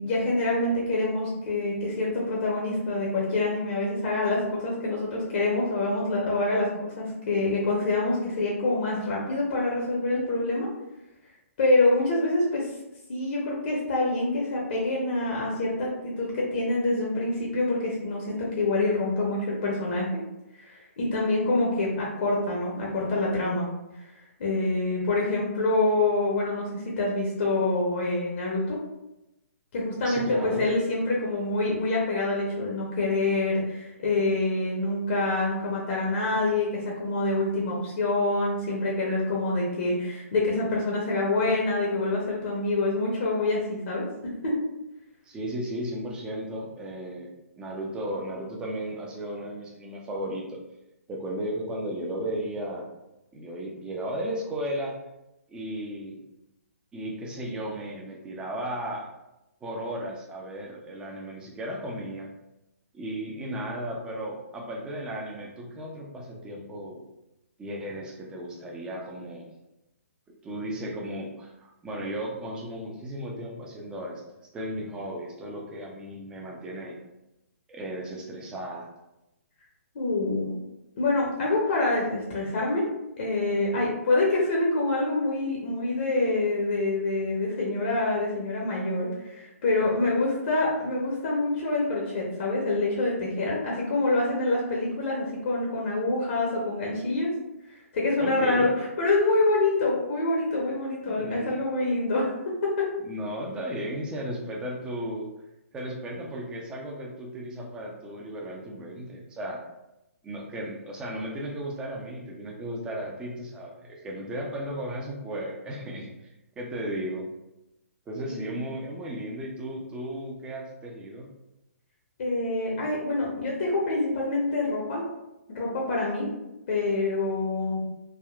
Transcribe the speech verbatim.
Ya generalmente queremos que que cierto protagonista de cualquier anime a veces haga las cosas que nosotros queremos o hagamos la o haga las cosas que que consideramos que sería como más rápido para resolver el problema, pero muchas veces, pues sí, yo creo que está bien que se apeguen a a cierta actitud que tienen desde un principio, porque si no siento que igual y rompe mucho el personaje, y también como que acorta, ¿no? Acorta la trama. Eh, por ejemplo, bueno, no sé si te has visto, eh, Naruto. Que Sí, justamente, pues, claro. él siempre como muy muy apegado al hecho de no querer, eh, nunca nunca matar a nadie, que sea como de última opción, siempre querer como de que de que esa persona se haga buena, de que vuelva a ser tu amigo, es mucho muy así, ¿sabes? Sí, sí, sí, cien por ciento. Eh, Naruto, Naruto también ha sido uno de mis animes favoritos. Recuerdo yo que cuando yo lo veía, yo ll- llegaba de la escuela y, y qué sé yo, me, me tiraba por horas a ver el anime, ni siquiera comía. Y, y nada, pero aparte del anime, ¿tú qué otro pasatiempo tienes que te gustaría como tú dices como, bueno, yo consumo muchísimo tiempo haciendo esto, este es mi hobby, esto es lo que a mí me mantiene eh, desestresado. Uh, bueno, algo para desestresarme, eh, ay, puede que suene como algo muy muy de de de de señora de señora mayor, pero me gusta me gusta mucho el crochet, ¿sabes? El hecho de tejer, así como lo hacen en las películas, así con con agujas o con ganchillos. Sé que suena Ok. raro, pero es muy bonito, muy bonito, muy bonito, es Mm, algo muy lindo. no, está bien, y se respeta tu, se respeta porque es algo que tú utilizas para tú liberar tu mente. O sea, no, que, o sea, no me tiene que gustar a mí, te tiene que gustar a ti, tú sabes. El que no esté de acuerdo con eso, pues, ¿qué te digo? Entonces sí, es Sí. muy, es muy lindo. ¿Y tú, tú qué has tejido? Eh, ay, bueno, yo tejo principalmente ropa, ropa para mí, pero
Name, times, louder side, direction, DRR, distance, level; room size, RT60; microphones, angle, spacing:
voice 1, 0.0-10.7 11.6-12.7 13.1-20.1 20.6-23.7 24.4-28.8 29.7-44.0 79.9-80.6 81.0-82.8 83.2-97.3 97.7-102.3 102.6-102.9 118.2-118.6 122.2-125.0 125.5-126.3 126.7-127.8, left 2 dB, 55° left, -3 dB, 0.8 m, -26 dB
voice 2, 30.0-30.7 45.2-50.6 51.1-52.9 53.3-55.0 55.5-56.2 56.9-59.1 59.6-62.3 62.9-67.0 67.6-69.5 70.4-74.2 74.5-77.0 77.7-78.9 89.8-89.9 98.2-98.7 101.1-101.6 103.0-105.3 105.7-109.6 110.2-117.3 118.1-121.3, right 1 dB, 10° right, -1 dB, 0.4 m, -35 dB
3.4 x 2.2 x 2.3 m, 0.93 s
hypercardioid pair, 145°, 8 cm